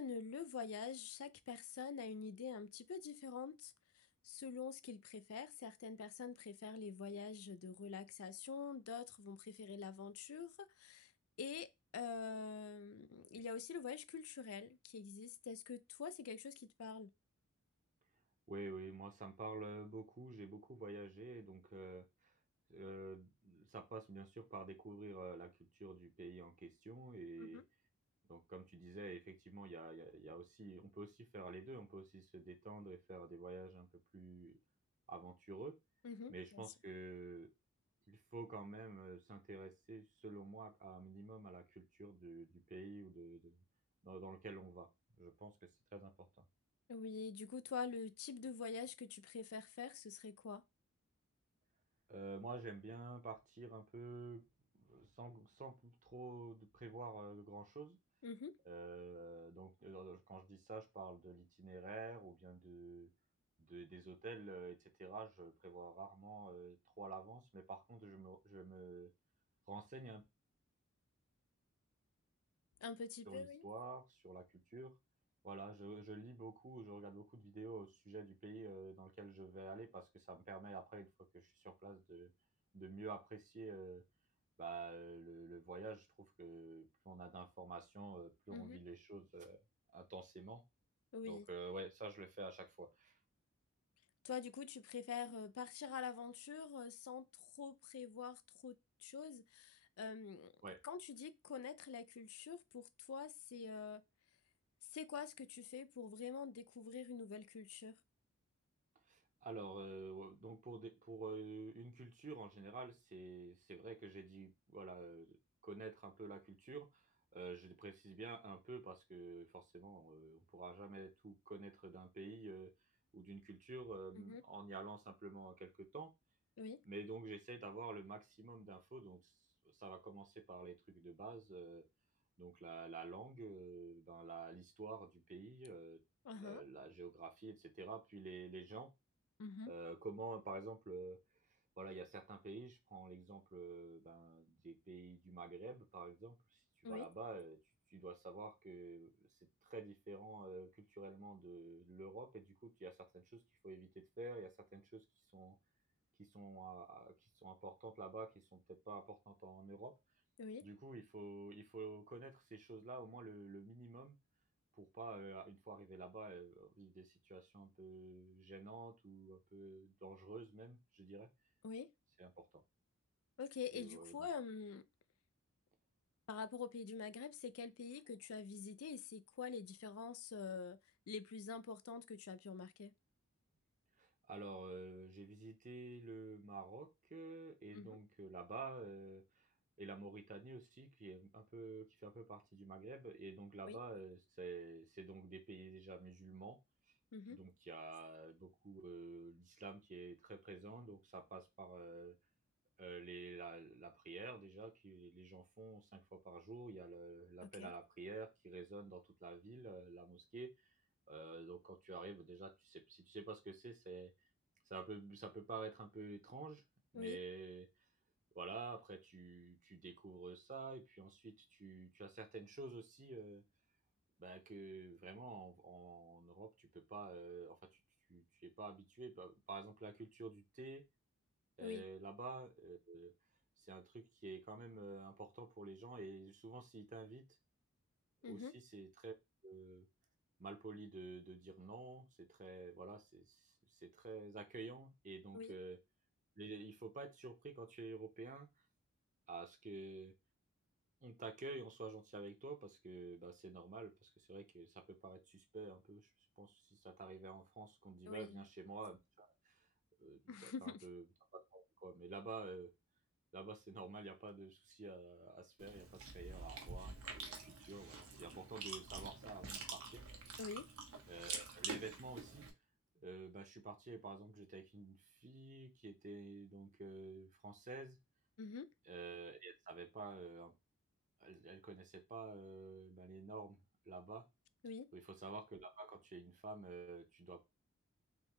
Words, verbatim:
Le voyage, chaque personne a une idée un petit peu différente selon ce qu'il préfère. Certaines personnes préfèrent les voyages de relaxation, d'autres vont préférer l'aventure. Et euh, il y a aussi le voyage culturel qui existe. Est-ce que toi, c'est quelque chose qui te parle? Oui, oui, moi ça me parle beaucoup. J'ai beaucoup voyagé, donc euh, euh, ça passe bien sûr par découvrir euh, la culture du pays en question. Et Mhm. donc, comme tu disais, effectivement, il y a, il y a- il y a aussi, on peut aussi faire les deux. On peut aussi se détendre et faire des voyages un peu plus aventureux. Mhm, Mais je bien pense sûr. que il faut quand même euh, s'intéresser, selon moi, à un minimum à la culture du, du pays ou de, de- dans, dans lequel on va. Je pense que c'est très important. Oui, du coup, toi, le type de voyage que tu préfères faire, ce serait quoi? Euh, moi, j'aime bien partir un peu euh, sans, sans trop de prévoir euh, grand-chose. Mhm. Euh, donc, euh, quand je dis ça, je parle de l'itinéraire ou bien de, de- des hôtels, euh, et cetera. Je prévois rarement euh, trop à l'avance, mais par contre, je me, je me renseigne un peu Un petit sur peu, oui. l'histoire, sur la culture. Voilà, je, je lis beaucoup, je regarde beaucoup de vidéos au sujet du pays euh, dans lequel je vais aller parce que ça me permet après, une fois que je suis sur place, de, de mieux apprécier euh, bah, euh, le, le voyage. Je trouve que plus on a d'informations, euh, plus on vit Mhm. les choses euh, intensément. Donc, Oui. euh, ouais, ça, je le fais à chaque fois. Toi, du coup, tu préfères euh, partir à l'aventure euh, sans trop prévoir trop de choses. Euh, Ouais. Quand tu dis connaître la culture, pour toi, c'est euh, c'est quoi ce que tu fais pour vraiment découvrir une nouvelle culture? Alors, heu, donc pour des pour, heu, une culture en général, c'est c'est vrai que j'ai dit, voilà, heu, connaître un peu la culture. Heu, je précise bien un peu parce que forcément, heu, on pourra jamais tout connaître d'un pays, heu, ou d'une culture, hem, Mhm. en y allant simplement quelque temps. Oui. Mais donc j'essaie d'avoir le maximum d'infos, donc ç ça va commencer par les trucs de base, heu, donc la la langue, heu, ben, la l'histoire du pays, heu, le Uhum. la géographie et cetera, puis les les gens. Mhm. Heu, comment, par exemple, heu, voilà, il y a certains pays, je prends l'exemple, heu, ben, des pays du Maghreb, par exemple. Si tu vas Oui. là-bas, heu, tu tu dois savoir que c'est très différent, heu, culturellement de l'Europe et du coup, il y a certaines choses qu'il faut éviter de faire. Il y a certaines choses qui sont qui sont à à qui sont importantes là-bas, qui sont peut-être pas importantes en Europe. Oui. Du coup, il faut il faut connaître ces choses-là, au moins le le minimum pour pas, heu, une fois arrivé là-bas, heu, vivre des situations un peu gênantes ou un peu dangereuses même, je dirais. Oui. C'est important Ok. Et et du heu, coup, donc euh, par rapport au pays du Maghreb, c'est quel pays que tu as visité et c'est quoi les différences euh, les plus importantes que tu as pu remarquer? alors, heu, j'ai visité le Maroc, heu et Mhm. donc heu, là-bas, heu et la Mauritanie aussi qui est un peu qui fait un peu partie du Maghreb et donc Oui. là-bas, heu, c'est c'est donc des pays déjà musulmans. Mhm. Donc il y a beaucoup, heu, l'islam qui est très présent, donc ça passe par, heu heu, les la la prière déjà que les gens font cinq fois par jour. Il y a le l'appel à Ok. la prière qui résonne dans toute la ville, heu, la mosquée. Heu, donc quand tu arrives déjà, tu sais si tu sais pas ce que c'est, c'est c'est un peu ça peut paraître un peu étrange, Oui. mais voilà, après tu tu découvres ça et puis ensuite tu tu as certaines choses aussi, heu bah, que vraiment en en Europe, tu peux pas, heu, enfin tu tu tu es pas habitué. Par par exemple, la culture du thé, Oui. heu, là-bas, heu, c'est un truc qui est quand même, heu, important pour les gens et souvent s'ils t'invitent Mhm. aussi, c'est très, heu, malpoli de de dire non. C'est très voilà, c'est c'est très accueillant et donc Oui. heu, les il faut pas être surpris quand tu es européen à ce que on t'accueille, on soit gentil avec toi parce que, bah, c'est normal, parce que c'est vrai que ça peut paraître suspect un peu, je pense si ça t'arrivait en France qu'on te dit: «Ouais, viens Oui. chez moi», heu, bah, tu un peu tu pas trop envie quoi. Mais là-bas, heu, là-bas c'est normal, il y a pas de souci à à se faire, il y a pas de frayeur à avoir, c'est la culture, voilà. C'est important de savoir ça avant de partir. Oui. Heu, les vêtements aussi, heu, bah, je suis parti par exemple, j'étais avec une fille qui était donc, heu, française, Mhm. heu, et elle savait pas, heu Elle elle connaissait pas, heu, bah, les normes là-bas. Oui. Il faut savoir que là-bas, quand tu es une femme, heu, tu dois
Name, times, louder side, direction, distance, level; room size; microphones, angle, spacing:
voice 1, 0.0-3.7 4.2-10.5 10.8-11.1 11.4-17.1 27.4-27.6 36.0-36.6 46.9-50.6 58.2-58.5 72.8-73.6 88.5-88.8 91.1-91.5 94.2-98.7 99.0-100.5 100.8-104.0 104.9-107.9 124.1-124.4 126.6-126.8 136.2-136.6 139.4-139.7 146.8-147.1 160.4-160.6 171.6-171.9 173.4-174.8 176.3-180.8 181.1-182.9 187.7-188.0 193.7-193.8 197.1-197.4 207.4-207.7 216.9-217.2 231.6-231.8 238.2-238.5 245.3-245.6 258.1-258.5 260.3-260.8 270.4-270.7 278.4-278.7 284.6-284.9, left 6 dB, 85° left, 0.4 m, -46 dB
voice 2, 18.5-22.3 22.7-27.6 28.3-33.9 34.1-34.5 35.1-35.8 36.3-37.5 38.1-43.6 44.0-44.9 45.2-46.3 52.1-54.5 54.8-58.0 58.6-63.1 63.6-69.1 69.7-70.2 73.3-74.5 74.7-74.9 75.4-81.1 81.3-82.3 82.7-84.0 84.6-89.6 89.9-90.6 91.2-93.1 100.6-100.8 109.1-115.3 115.6-117.0 117.3-122.7 123.1-126.1 126.8-129.3 129.7-131.8 132.4-136.0 136.4-138.9 139.7-141.2 141.8-146.4 146.9-147.6 147.9-149.3 149.6-155.0 155.3-155.6 156.2-157.1 157.4-160.0 160.6-164.2 164.7-171.3 172.2-172.6 173.7-174.3 184.0-189.4 189.8-196.6 197.3-202.1 202.8-210.5 211.1-214.1 214.7-216.6 216.9-217.7 218.3-223.4 224.2-227.8 228.1-230.8 231.6-233.1 233.6-237.3 238.3-239.1 239.4-239.9 240.4-245.8 246.4-248.5 249.3-250.1 251.0-256.0 256.4-259.3 260.0-261.0 261.3-262.7 263.3-270.0 271.1-272.5 273.0-278.0 278.9-280.5 281.2-283.6 283.9-284.2 284.9-287.4, right 3 dB, 35° right, 0.7 m, -51 dB
Chewing mastication, 265.6-272.5, right 4 dB, 80° right, 1.0 m, -48 dB
3.7 x 3.6 x 3.0 m
head